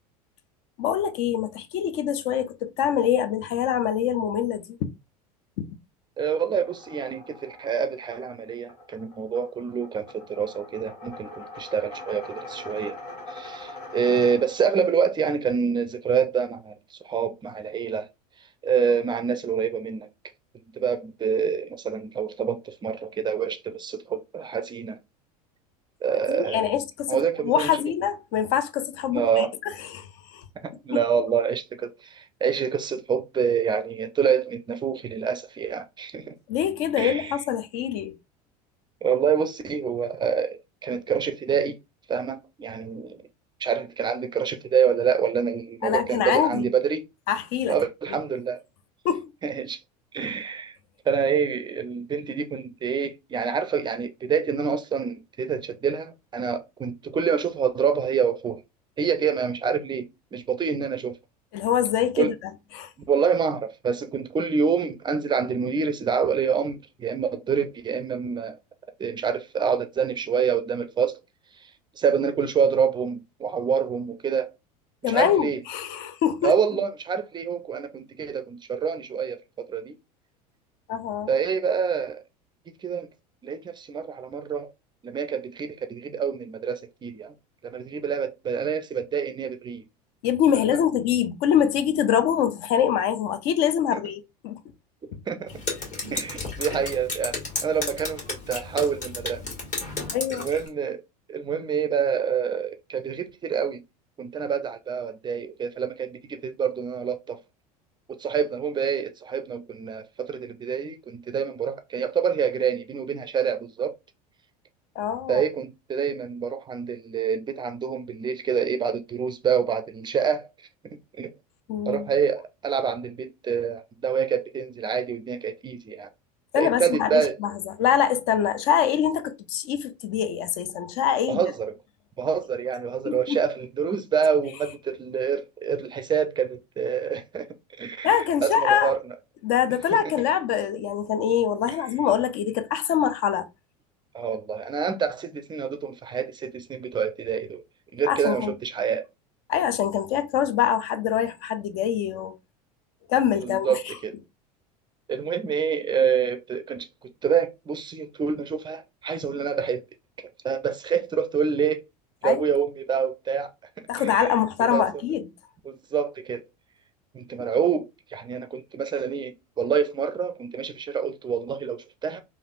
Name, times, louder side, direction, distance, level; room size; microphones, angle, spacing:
voice 1, 0.8-4.8 26.3-30.4 36.5-38.2 45.8-46.6 47.3-47.8 49.0-49.3 61.5-62.3 62.7-62.9 75.0-76.5 80.9-81.3 90.2-94.6 100.1-100.5 115.0-115.4 121.7-122.1 126.5-131.4 133.1-133.4 138.0-138.9 139.4-143.5 148.0-148.5 149.5-152.4 153.1-153.9 162.2-162.5 163.9-165.3, left 9 dB, 55° left, 0.5 m, -24 dB
voice 2, 6.2-13.0 13.3-18.1 18.6-20.1 20.7-25.0 26.0-26.7 27.1-27.7 29.1-29.5 30.6-36.3 37.0-37.4 39.0-41.8 42.1-43.2 43.6-47.0 47.7-48.6 49.4-49.8 50.1-50.8 51.1-58.6 59.0-60.1 60.3-61.2 62.2-62.4 63.1-68.6 69.0-71.2 71.6-71.7 72.0-74.5 75.0-75.6 76.4-80.0 81.3-82.2 82.8-83.1 83.4-84.7 85.0-87.3 87.6-89.8 90.7-90.8 95.3-95.5 96.1-99.4 100.4-101.0 101.3-103.8 104.2-107.4 108.1-113.9 115.3-120.5 121.2-121.3 121.9-126.1 126.6-127.4 131.3-131.8 132.2-138.2 138.4-139.0 141.7-141.8 144.1-147.6 147.9-149.1 153.3-153.8 154.0-154.2 155.1-156.9 157.2-159.8 160.4-161.8 162.2-163.5 163.8-164.3 164.7-164.8 165.6-166.4 167.1-167.8 168.1-172.2, right 7 dB, 20° right, 0.4 m, -26 dB
sound 1, 6.5-14.8, left 2 dB, 80° left, 0.9 m, -42 dB
Drip, 95.5-100.7, left 3 dB, 35° left, 1.6 m, -33 dB
3.2 x 2.4 x 2.4 m
hypercardioid pair, 80°, 21 cm